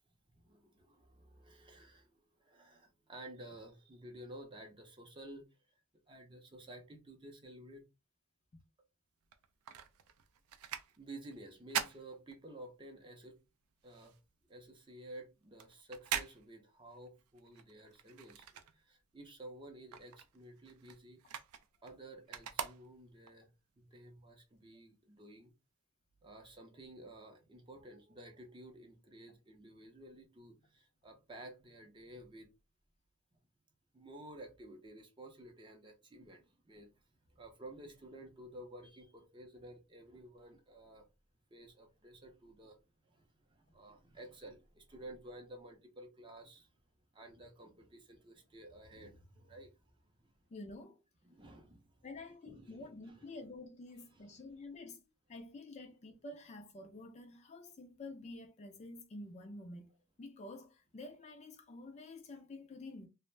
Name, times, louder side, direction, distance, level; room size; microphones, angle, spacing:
voice 1, 0.3-5.6 6.1-7.8 11.0-13.4 13.8-14.2 14.5-21.2 21.8-23.5 23.8-25.5 26.2-32.5 33.9-41.1 41.5-46.7 47.1-50.5 51.2-52.1 52.4-53.3 54.1-54.4, right 1 dB, 20° right, 0.5 m, -53 dB
sound 1, 9.2-12.9 13.3-19.2 19.6-23.3 23.9-24.0, right 9 dB, 80° right, 0.4 m, -43 dB
voice 2, 50.5-51.0 52.0-55.0 55.3-59.9 60.2-63.1, left 2 dB, 30° left, 0.3 m, -49 dB
2.4 x 2.0 x 3.1 m
head